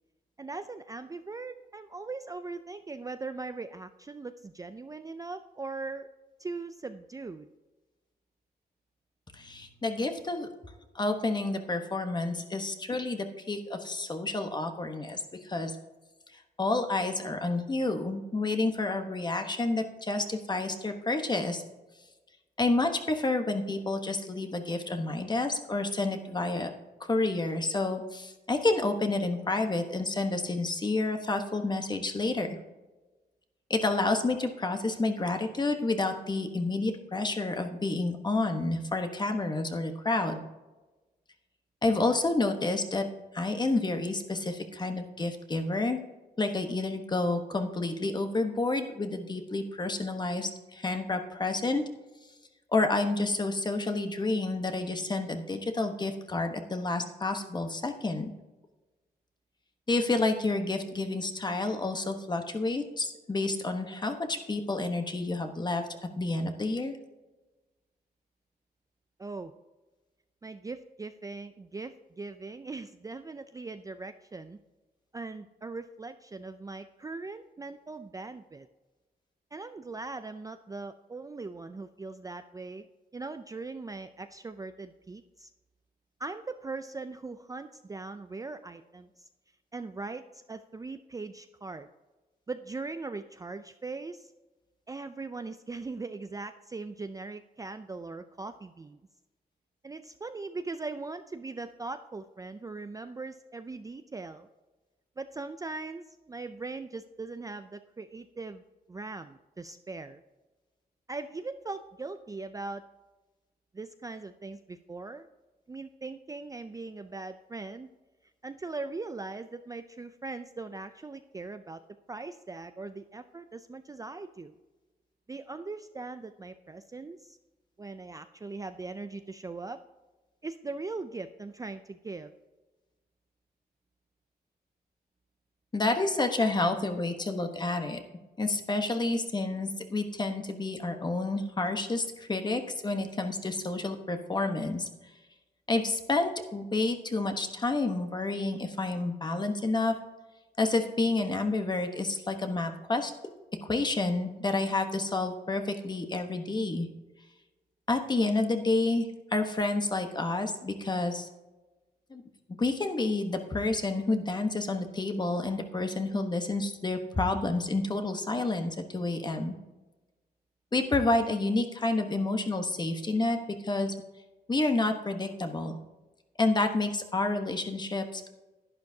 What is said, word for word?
And as an ambivert, I'm always overthinking whether my reaction looks genuine enough or too subdued. The gift of opening the performance is truly the peak of social awkwardness because all eyes are on you, waiting for a reaction that justifies their purchase. I much prefer when people just leave a gift on my desk or send it via courier so I can open it in private and send a sincere, thoughtful message later. It allows me to process my gratitude without the immediate pressure of being on for the cameras or the crowd. I've also noticed that I am very specific kind of gift giver. Like I either go completely overboard with a deeply personalized handwrapped present, or I'm just so socially drained that I just send a digital gift card at the last possible second. Do you feel like your gift giving style also fluctuates based on how much people energy you have left at the end of the year? Oh, my gift giving gift giving is definitely a direction and a reflection of my current mental bandwidth. And I'm glad I'm not the only one who feels that way. You know, during my extroverted peaks, I'm the person who hunts down rare items and writes a three page card. But during a recharge phase, everyone is getting the exact same generic candle or coffee beans. And it's funny because I want to be the thoughtful friend who remembers every detail. But sometimes my brain just doesn't have the creative RAM to spare. I've even felt guilty about these kinds of things before. I mean, thinking I'm being a bad friend until I realized that my true friends don't actually care about the price tag or the effort as much as I do. They understand that my presence, when I actually have the energy to show up, is the real gift I'm trying to give. That is such a healthy way to look at it, especially since we tend to be our own harshest critics when it comes to social performance. I've spent way too much time worrying if I am balanced enough, as if being an ambivert is like a math quest equation that I have to solve perfectly every day. At the end of the day, our friends like us because we can be the person who dances on the table and the person who listens to their problems in total silence at two a m. We provide a unique kind of emotional safety net because we are not predictable. And that makes our relationships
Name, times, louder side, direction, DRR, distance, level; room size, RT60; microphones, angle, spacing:
voice 1, 0.4-6.1 6.4-7.5 69.2-69.5 70.4-74.6 75.1-78.7 79.5-82.9 83.1-85.5 86.2-89.3 89.7-91.9 92.5-94.3 94.9-99.0 99.8-104.5 105.2-108.6 108.9-110.2 111.1-112.8 113.7-115.3 115.7-117.9 118.4-121.8 122.1-124.5 125.3-127.4 127.8-129.8 130.4-132.3, right 3 dB, 20° right, 9 dB, 0.4 m, -40 dB
voice 2, 9.3-10.5 10.9-15.8 16.6-21.6 22.6-26.7 27.0-32.5 33.7-40.4 41.8-43.1 43.3-46.0 46.4-51.8 52.7-58.3 59.9-65.8 66.2-67.0 135.7-138.0 138.4-144.9 145.7-149.9 150.6-153.1 153.6-156.9 157.9-161.3 162.1-162.2 162.6-169.5 170.7-173.4 173.6-173.9 174.5-175.8 176.4-178.3, left 2 dB, 25° left, 6 dB, 1.1 m, -29 dB
11.0 x 10.5 x 2.8 m, 1.2 s
wide cardioid pair, 115°, 17 cm